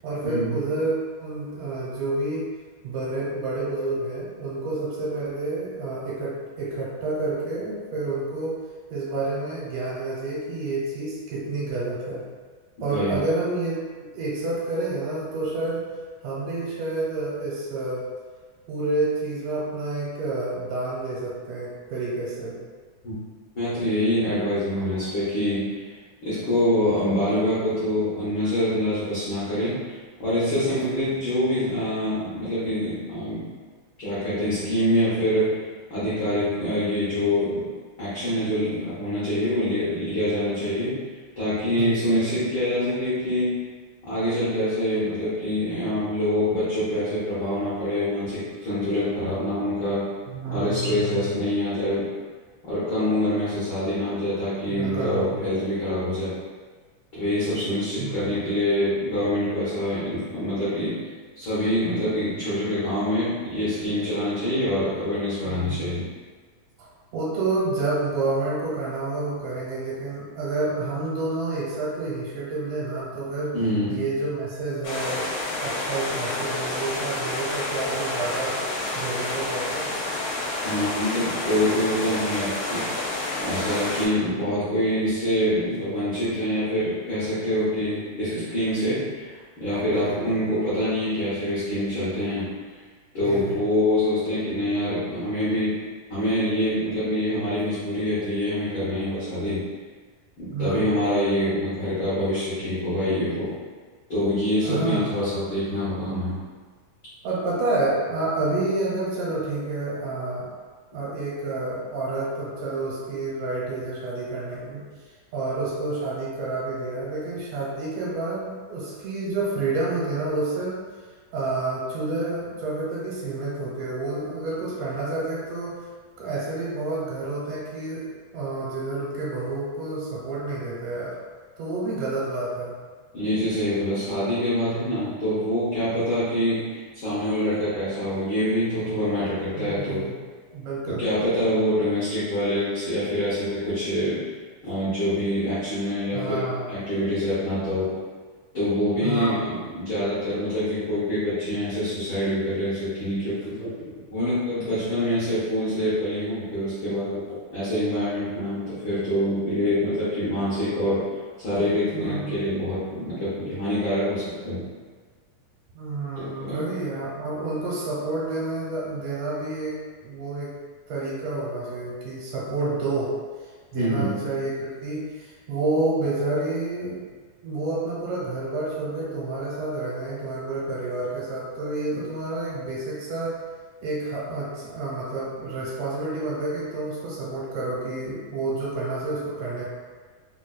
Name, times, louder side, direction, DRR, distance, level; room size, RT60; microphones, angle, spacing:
voice 1, 0.0-2.5 2.8-8.6 8.9-12.2 12.8-13.7 14.1-15.9 16.2-18.1 18.7-22.6 30.6-31.0 41.8-42.0 50.3-51.3 54.7-55.4 58.0-58.4 65.4-65.9 66.8-73.6 73.9-75.3 75.6-78.6 78.9-79.9 90.1-90.2 93.2-93.6 100.5-100.9 104.6-105.1 107.2-110.5 110.9-114.9 115.3-120.8 121.3-125.8 126.2-131.2 131.6-132.7 139.5-140.2 140.5-141.1 146.1-146.7 149.0-149.4 161.9-162.5 165.7-170.5 170.9-173.1 173.4-177.0 177.4-183.4 183.8-189.6, right 2 dB, 80° right, -6 dB, 2.3 m, -29 dB
voice 2, 12.9-13.2 23.0-23.2 23.6-25.9 26.2-33.4 34.0-35.6 35.9-37.7 38.0-41.0 41.4-43.6 44.0-50.0 50.5-52.1 52.6-56.4 57.1-61.0 61.4-66.1 73.5-74.0 80.6-92.5 93.1-95.8 96.1-99.6 100.4-103.5 104.1-106.4 133.1-140.0 140.8-144.2 144.6-146.4 146.7-147.9 148.5-153.7 154.1-161.0 161.4-164.6 166.1-166.6 173.7-174.1 181.9-182.0, left 1 dB, 70° left, -12 dB, 1.1 m, -25 dB
sound 1, 74.8-84.1, left 2 dB, 85° left, 2.2 m, -29 dB
5.0 x 2.1 x 2.3 m, 1.5 s
omnidirectional pair, 3.7 m